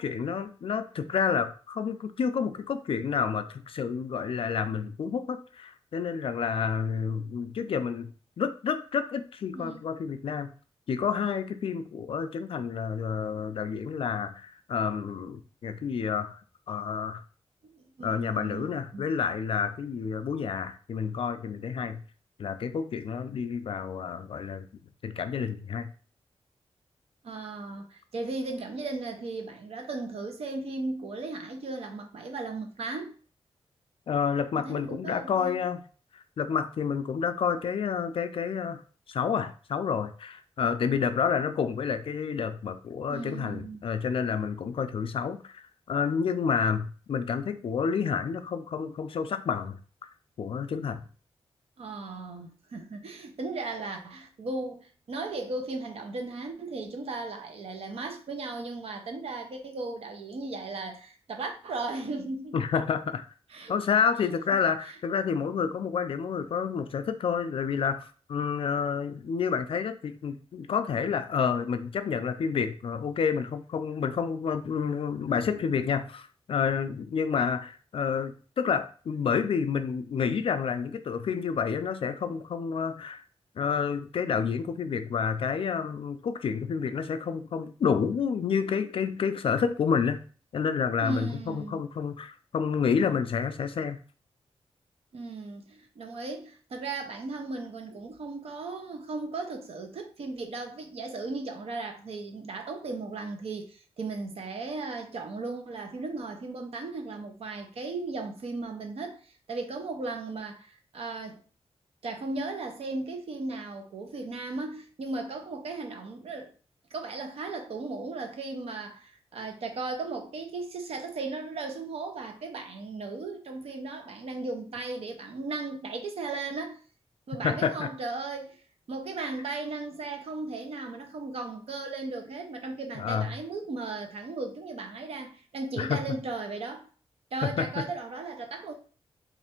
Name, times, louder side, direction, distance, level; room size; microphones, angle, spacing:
voice 1, 0.0-8.1 8.4-10.5 10.9-16.4 16.7-17.2 18.0-22.0 22.4-24.7 25.0-25.9 34.1-35.8 36.1-38.8 39.1-49.8 50.4-51.0 62.5-63.2 63.7-83.2 83.6-90.2 90.5-94.0 127.4-127.9 133.0-133.3 135.8-136.0 137.4-137.8, left 6 dB, 55° left, 0.3 m, -29 dB
voice 2, 18.0-18.7 18.9-19.1 27.2-33.1 34.5-35.6 43.1-43.8 51.8-62.6 63.5-63.8 64.8-65.0 91.0-91.8 95.1-111.4 112.0-116.5 116.9-126.8 127.3-128.6 128.9-136.9 137.3-138.7, right 3 dB, 65° right, 0.7 m, -36 dB
3.2 x 2.4 x 4.3 m
wide cardioid pair, 175°, 11 cm